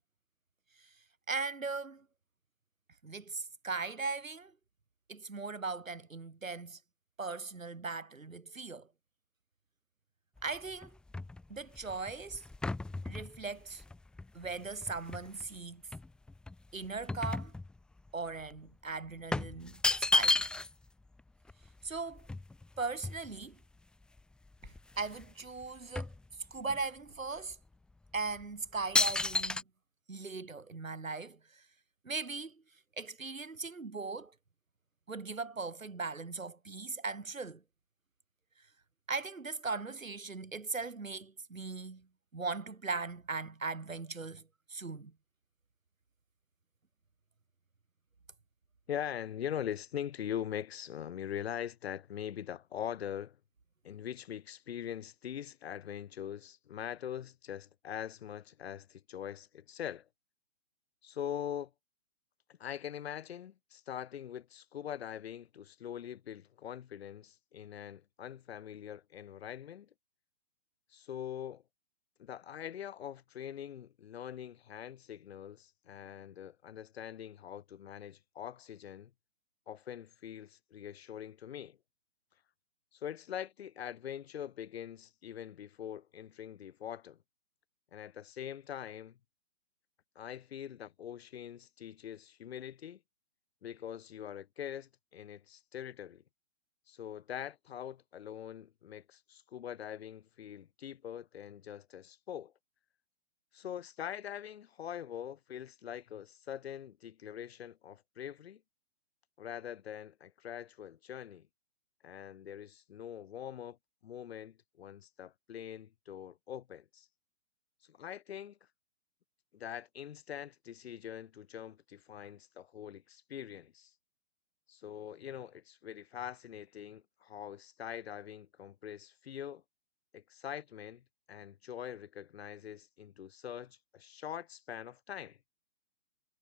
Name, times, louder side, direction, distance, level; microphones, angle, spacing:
voice 1, 1.3-2.1 3.0-4.5 5.1-6.8 7.2-8.9 10.4-10.9 11.5-12.4 13.0-13.8 14.3-15.8 16.7-17.5 18.1-19.8 20.1-20.4 21.8-22.3 22.8-23.6 24.6-26.1 26.5-27.6 28.1-29.6 30.1-31.6 32.0-32.6 33.0-34.3 35.1-37.6 39.1-42.1 42.3-45.1, right 4 dB, 85° right, 4.2 m, -39 dB
sound 1, 10.4-15.5 15.9-18.1 18.4-18.6 19.3-20.9 21.2-21.3 21.5-23.6 24.2-24.3 24.5-25.3 25.6-26.8 27.4-27.5 28.2-28.4 28.9-29.6, left 2 dB, ahead, 0.9 m, -34 dB
voice 2, 48.9-53.4 53.8-60.1 61.0-61.7 62.5-69.9 70.9-71.6 72.2-79.1 79.7-81.8 82.9-87.2 87.9-89.2 90.2-93.0 93.6-96.2 96.9-102.5 103.5-108.6 109.4-111.5 112.0-113.8 114.0-117.1 117.9-118.6 119.5-123.9 124.7-129.6 130.1-131.0 131.3-135.4, left 9 dB, 50° left, 5.8 m, -43 dB
figure-of-eight pair, 135°, 39 cm